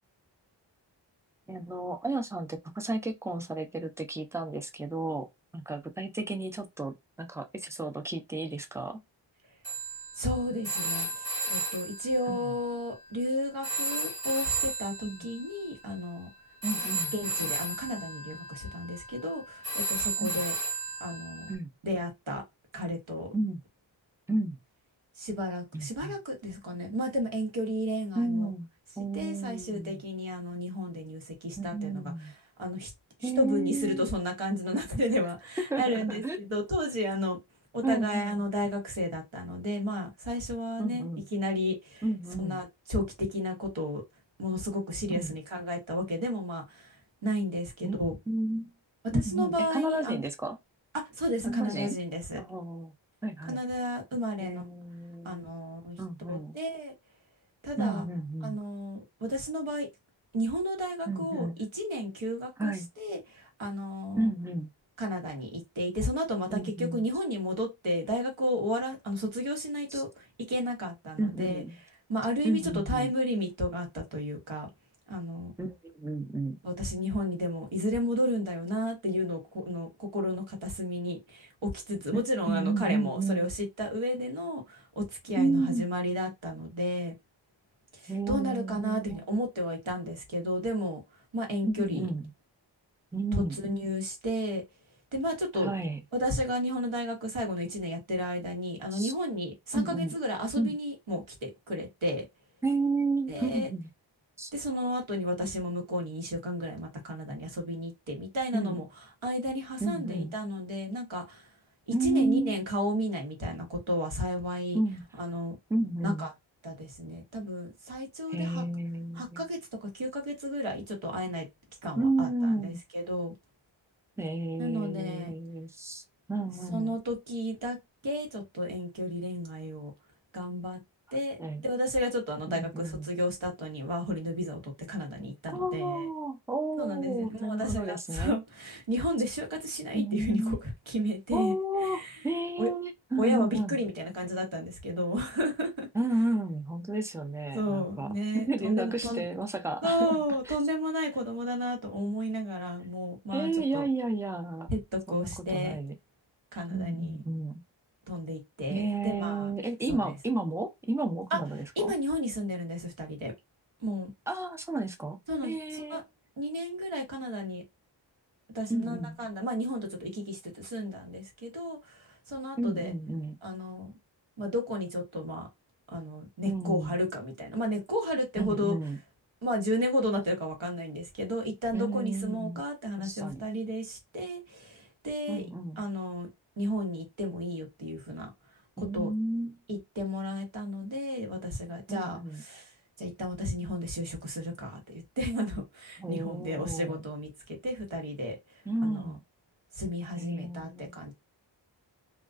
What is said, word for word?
あの、あやさんって国際結婚されてるって聞いたんですけど、なんか具体的にちょっとなんかエピソード聞いていいですか？そうですね。えっと、一うん。応、留学をしてた時に、あの、うんうん現地で、あの、カナダに留学してたんですけど、えっと、そこで、あの、うん出会った彼と、うんうんしばらく、しばうんらくですかね。まあでも遠距離恋愛もうんうんして、最終おー的にあの、日本で入籍しうたっていうのが、んあの、ひへ一文にするとそんえな感じの流れではあるんですけど、当時あの、おうん互いあのうん大学生だったので、まあ最初はね、いうんうんきなりうんうんそんな長期的なことをものすごくシリアスに考えたわけでもまあないんですけうんど、うん私の場合、うんえ、カナダあの、人ですか？あ、そうです、カナカナダ人です。ああー、はいはい。カナダ生まへれの、あえのうんう人んで、たうんうだ、あんの、私の場合、日本の大うんうんうん学をいちねん休学はい。して、あの、うんうんカナダに行っていて、その後まうんた結局日うん本に戻って大学を終わら、あの、卒業しないといけなかったうんうので、んまあ、ある意うん味ちょっとタイムリミットがあったというか、あの、うんうんうん私日本にでもいずれ戻るんだよなっていうのをこの心の片隅に置きつつ、もちろんあの彼もそれを知った上でのお付き合いの始まりだったので、どうなるかなというふうに思ってはいたんですけど、でもまあ遠距離突入して、でまあちょっと私が日本の大学最後のいちねんやってる間にあの日本にさんかげつぐらい遊びにも来てくれて、でで、その後に私も向こうににしゅうかんぐらいまたカナダに遊びに行ってみたいなのも間に挟んでいたので、なんかいちねんにねん顔を見ないみたいなことは幸い、あの、なかったですね。多分最長で はち, はちヶ月とかきゅうかげつぐらいちょっと会えない期間はあったんですけど、なので、その時だけちょっと遠距離恋愛を頑張って、で、私がちょっとあの大学卒業した後にワーホリのビザを取ってカナダに行ったので、そうなんですよ。もう私がそう日本で就活しないっていうふうにこう決めて、お親はびっくりみたいな感じだったんですけど、うんうん、本当ですよね。なんそうか、ね、とん留でもとん、学して、まさか。そう、とんでもない子供だなと思いながら、もうえー、まあちょっといやいやいや、説得をそんなことないしてね。カナうんダにうん飛んでいっうん。て、でまあえー、え、今、そうです。今も今もカナあ、ダですか？今日本に住んでるんです、ふたりで。もう、ああー、そうなんですか？そうなんです。そのえー、にねんぐらいカナダに私うんうんなんだかんだ、まあ日本とちょっと行き来しつつ住んだんですけど、そのうんう後で、んあの、まあどこにちょっとまあ、あの、根っこを張うんるかみたいな。まあ根っこを張るってうんほど、うんまあじゅうねんごどうなってるかわかんないんですけど、一旦うどこに住もうんかって話を確かに。ふたりでして、で、うんあの、日本に行ってもいいよっていうふうなうことをん言ってもらえたので、私が、じゃあ、うんうんじゃあ一旦私日本で就職するかって言って、あの、日本でお仕おー事を見つけて、ふたりで、うんあの、住み始めたって感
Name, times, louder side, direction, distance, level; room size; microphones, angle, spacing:
voice 1, 1.5-5.3 5.5-9.0 12.3-12.5 15.1-15.3 16.6-17.1 20.2-20.4 21.5-21.7 23.3-23.6 24.3-24.6 25.7-26.2 28.2-28.7 29.0-30.0 31.6-32.3 33.2-34.1 35.6-36.4 37.8-38.4 40.8-41.3 42.0-42.6 45.1-45.3 47.8-48.0 48.3-48.7 49.1-50.6 51.4-51.9 52.3-52.9 53.2-53.6 54.4-55.5 56.0-56.6 57.8-58.6 61.1-61.6 62.6-62.9 64.1-64.7 66.5-67.1 69.9-70.0 71.2-71.8 72.4-73.1 75.6-76.5 82.5-83.5 85.4-85.9 88.1-89.2 91.6-92.3 93.1-93.6 95.5-96.0 98.9-99.1 99.7-100.1 100.6-100.7 102.6-103.9 104.4-104.5 108.5-108.8 109.8-110.4 111.9-112.6 114.7-115.0 115.7-116.3 118.3-119.4 122.0-122.8 124.2-126.0 126.3-127.0 131.4-131.6 132.5-133.1 135.5-138.4 139.9-140.6 141.3-143.8 145.9-148.1 148.3-150.6 153.3-154.7 155.1-155.9 156.7-157.5 158.7-161.9 164.3-165.2 165.4-166.0 168.7-169.2 172.6-173.3 176.5-177.0 178.4-179.0 181.7-182.6 183.0-183.4 185.3-185.9 188.8-189.6 191.9-192.4 196.0-197.0 198.7-199.2 200.2-201.0, right 2 dB, 5° right, 0.4 m, -32 dB
Telephone, 9.6-13.3 13.6-21.6, right 3 dB, 55° right, 1.0 m, -34 dB
voice 2, 10.2-16.3 17.1-20.5 21.0-21.5 21.8-22.4 22.7-23.3 25.2-28.5 29.1-32.1 32.6-32.9 33.2-37.4 37.7-42.0 42.4-44.0 44.4-47.0 47.2-48.1 49.1-50.2 50.9-52.4 53.5-54.6 55.2-56.0 56.3-56.9 57.6-58.1 58.4-59.9 60.3-64.3 65.0-71.6 72.1-74.7 75.1-75.5 76.6-87.1 87.9-91.0 91.3-92.1 93.3-94.6 95.1-95.7 96.1-102.2 103.3-103.7 104.5-108.8 109.2-111.5 111.9-114.8 115.2-115.6 116.0-116.3 116.6-118.6 119.2-121.5 121.8-123.3 124.6-125.3 126.7-127.8 128.0-129.9 130.3-130.8 131.1-136.1 136.8-141.5 141.8-142.2 142.6-142.7 143.2-145.9 147.5-149.2 149.8-153.9 154.7-155.7 156.5-157.2 158.1-159.5 159.9-160.1 161.3-161.4 161.8-163.3 163.8-164.1 165.3-166.0 166.4-167.6 168.5-172.9 173.4-173.9 174.4-175.5 175.9-178.7 179.4-185.4 185.8-186.3 186.6-188.3 188.8-189.1 189.7-192.7 193.0-194.8 195.2-198.4 198.8-199.2 199.7-201.1, equal, 90° right, 1.0 m, -32 dB
2.3 x 2.2 x 2.4 m
wide cardioid pair, 55°, 46 cm